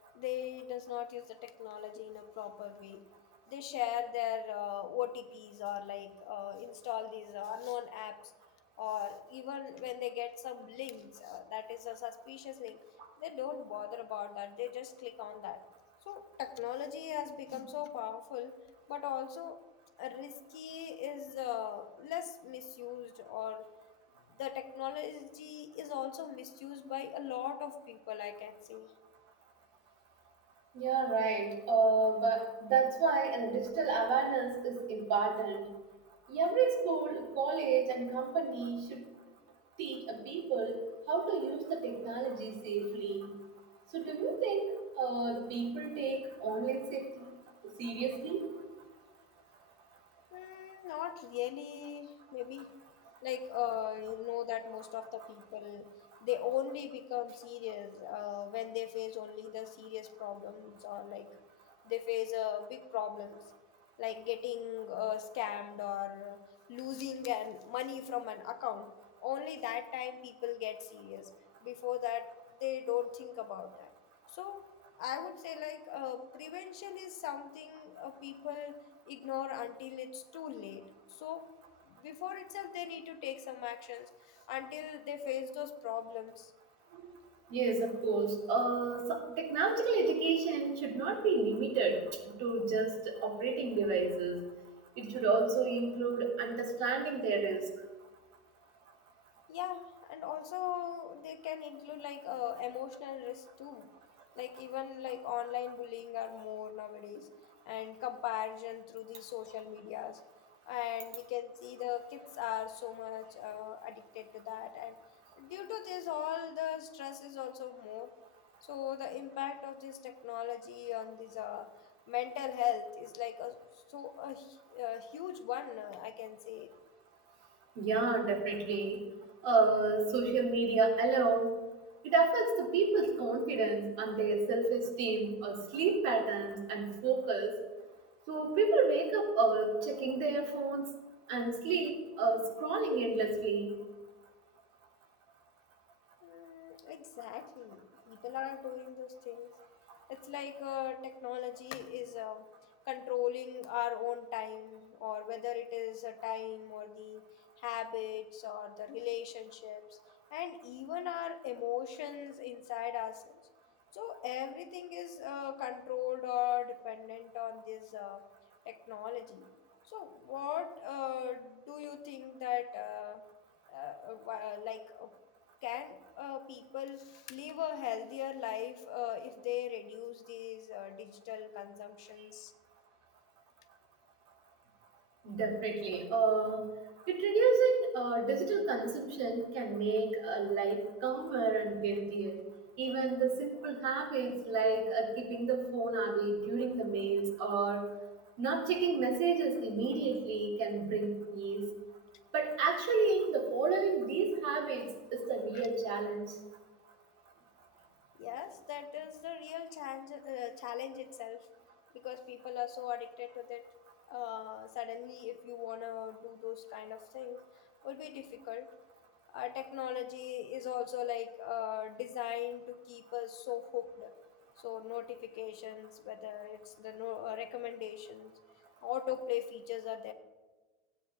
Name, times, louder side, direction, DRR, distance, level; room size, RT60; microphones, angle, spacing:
voice 1, 0.1-3.0 3.5-8.2 8.8-12.8 13.2-15.6 16.1-18.5 18.9-19.6 20.0-23.7 24.4-28.9 50.3-52.7 53.2-55.9 56.2-61.3 61.8-63.4 64.0-66.4 66.7-68.9 69.2-71.3 71.6-72.3 72.6-73.9 74.3-74.7 75.0-78.8 79.1-80.8 81.1-81.5 81.8-86.5 99.5-103.9 104.3-107.3 107.7-110.2 110.7-115.0 115.4-118.1 118.6-121.7 122.1-123.6 123.9-126.7 146.2-149.5 150.1-152.5 152.8-157.3 157.6-160.0 160.3-163.4 163.9-168.2 168.6-169.5 169.9-173.2 173.7-175.1 175.6-182.5 205.5-205.7 208.2-211.5 211.9-213.7 214.1-217.4 217.8-218.7 219.3-224.1 224.6-228.3 228.8-230.1, left 12 dB, 75° left, 8 dB, 1.1 m, -39 dB
voice 2, 30.7-35.7 36.3-39.0 39.8-40.8 41.1-43.3 43.9-47.3 47.8-48.5 87.5-92.0 92.4-94.4 95.0-97.7 127.8-129.0 129.4-131.5 132.0-137.5 138.3-140.9 141.3-143.7 185.2-186.6 187.1-192.4 192.8-197.8 198.4-201.6 202.3-206.4, right 4 dB, 65° right, 0 dB, 2.9 m, -31 dB
16.0 x 9.2 x 3.6 m, 1.2 s
supercardioid pair, 150°, 3 cm